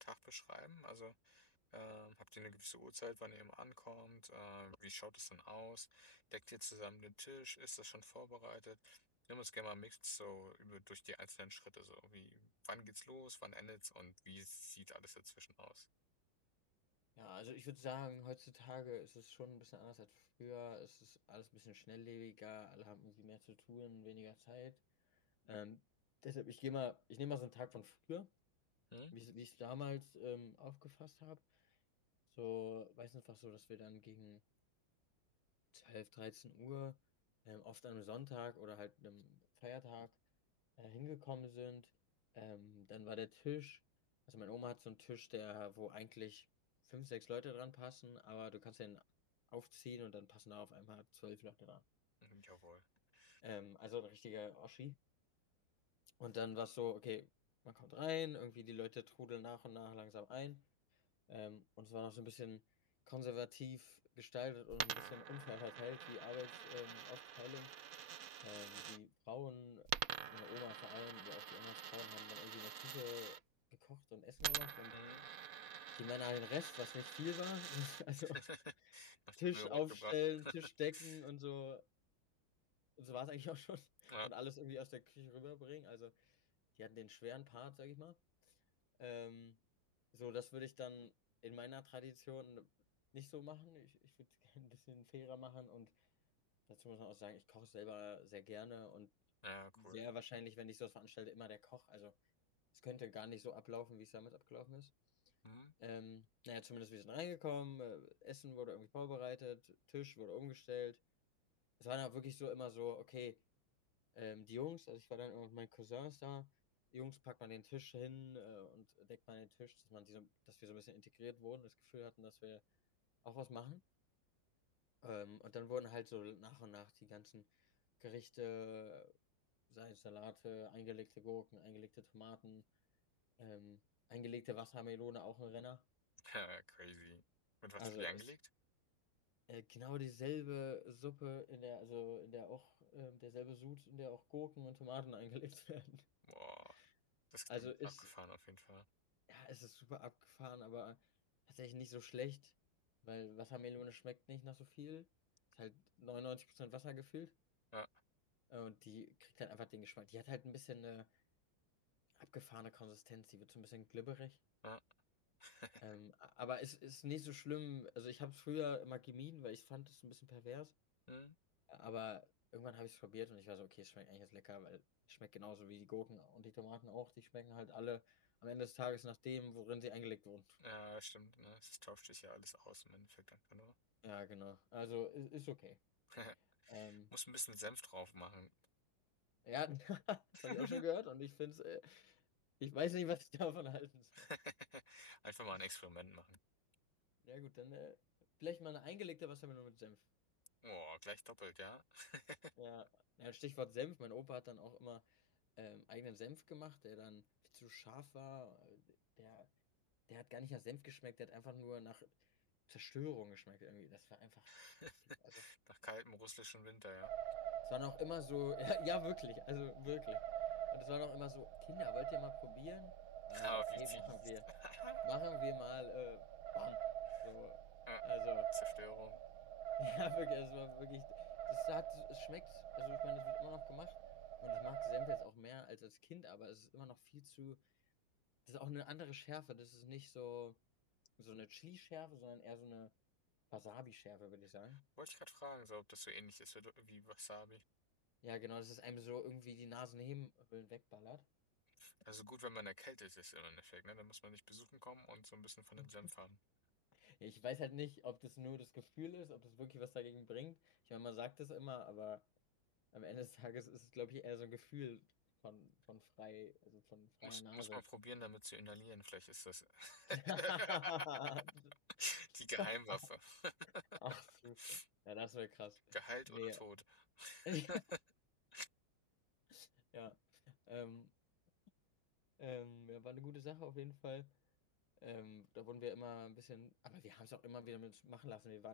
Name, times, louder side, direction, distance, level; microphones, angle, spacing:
voice 1, 0.0-9.0 9.3-15.9 28.9-29.2 52.2-52.8 53.1-53.4 74.9-75.3 78.2-78.6 78.9-80.1 80.9-81.1 84.1-84.3 99.4-100.0 105.4-105.7 136.2-137.2 137.6-138.4 146.3-146.8 147.3-147.7 148.0-148.8 157.7-157.9 164.6-164.8 165.4-166.0 171.1-171.3 180.6-183.7 186.1-186.3 186.6-188.5 190.4-190.8 194.1-196.4 200.6-202.5 214.4-217.1 223.3-224.2 224.5-225.1 227.1-227.3 227.9-228.0 228.5-229.2 244.7-247.6 251.8-256.4 267.2-271.1 272.0-273.8 274.6-274.9 275.9-276.8 277.2-277.8 278.5-278.7, left 1 dB, 20° left, 1.8 m, -51 dB
voice 2, 17.2-24.8 25.5-25.8 26.2-28.3 29.1-31.4 32.4-34.4 35.7-37.0 37.5-40.1 40.8-41.9 42.3-43.8 44.3-46.5 46.9-49.0 49.5-51.8 52.5-52.6 53.4-55.0 56.2-57.3 57.7-60.6 61.3-62.6 63.1-67.7 68.4-69.9 70.3-73.4 73.8-74.9 76.0-78.4 79.4-81.9 83.0-86.1 86.8-88.2 89.0-89.6 90.1-91.1 91.4-92.7 93.1-94.0 94.4-95.9 96.7-99.1 99.9-102.1 102.8-104.9 105.8-111.0 111.8-113.4 114.2-116.5 116.9-122.6 123.2-123.8 125.0-127.4 128.0-129.1 129.7-132.6 133.4-133.8 134.1-135.8 137.8-138.1 139.5-146.0 147.5-148.1 149.3-151.0 151.5-152.5 153.0-155.1 155.5-157.3 158.5-161.1 162.2-164.4 165.8-170.7 171.7-172.3 172.5-174.8 175.1-178.2 178.4-180.6 184.0-185.8 186.7-187.1 189.4-192.2 192.6-194.3 197.3-198.0 198.4-200.0 202.6-202.9 203.2-205.0 205.6-207.2 207.5-208.8 209.2-209.5 210.1-212.1 212.7-214.5 217.6-222.9 223.3-224.4 225.0-226.2 226.5-226.8 227.2-227.6 228.0-228.4 229.8-233.9 234.4-237.6 238.5-240.5 241.2-242.9 243.5-244.8 248.2-251.2 255.8-255.9 257.0-262.2 262.9-265.0 265.4-267.8 270.1-271.4 272.6-273.0 274.0-274.8 275.1-276.0 276.3-276.6 277.5-277.8 279.5-279.7 279.9-280.2 280.5-281.1 282.4-284.3 285.0-288.7, left 9 dB, 85° left, 2.0 m, -48 dB
Coin (dropping), 64.7-69.0 69.9-73.4 74.4-78.0, right 9 dB, 55° right, 1.2 m, -47 dB
sound 1, 217.0-235.3, right 11 dB, 90° right, 1.5 m, -45 dB
omnidirectional pair, 2.1 m